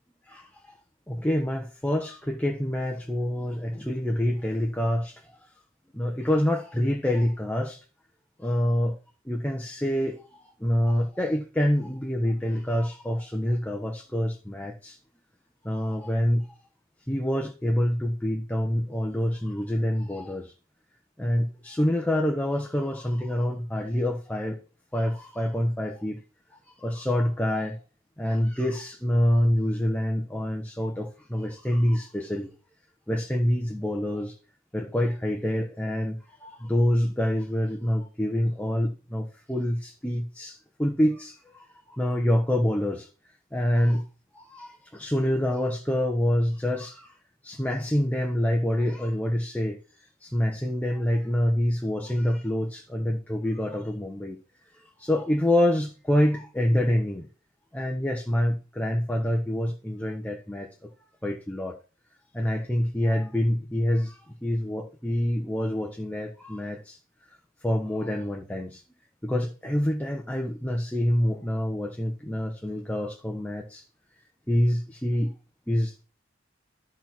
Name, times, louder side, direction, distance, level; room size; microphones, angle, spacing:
voice 1, 0.2-0.8 1.1-5.5 5.9-7.8 8.4-8.9 9.2-15.0 15.6-16.6 17.1-20.5 21.2-24.6 24.9-26.2 26.7-27.8 28.2-32.5 33.1-34.4 34.7-43.1 43.5-44.1 44.3-47.2 47.4-54.4 54.7-57.3 57.7-60.7 61.2-61.8 62.3-67.3 67.6-68.8 69.2-73.8 74.5-75.3 75.7-76.0, left 1 dB, 10° left, 1.2 m, -26 dB
12.5 x 4.5 x 6.0 m
head